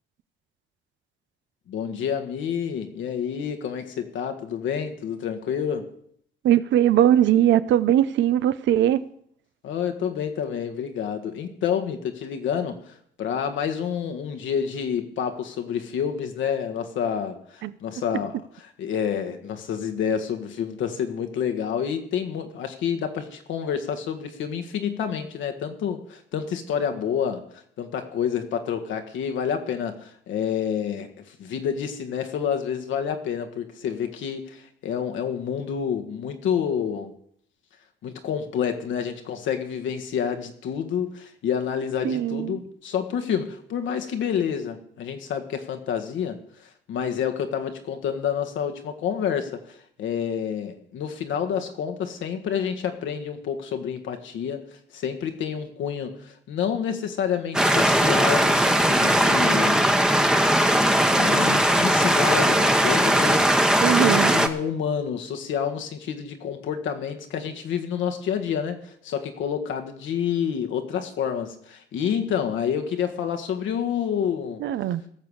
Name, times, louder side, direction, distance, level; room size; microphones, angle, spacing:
voice 1, 1.7-5.8 9.6-12.8 13.2-27.4 27.8-37.1 38.0-46.4 46.9-54.6 54.9-59.9 61.1-63.6 64.0-74.6, left 8 dB, 90° left, 1.6 m, -28 dB
voice 2, 6.4-9.0 17.6-17.7 42.0-42.6 63.8-64.3 74.6-75.0, right 11 dB, 80° right, 0.7 m, -20 dB
sound 1, 57.5-64.5, right 1 dB, 5° right, 1.0 m, -19 dB
18.0 x 7.2 x 6.4 m
cardioid pair, 120°, 19 cm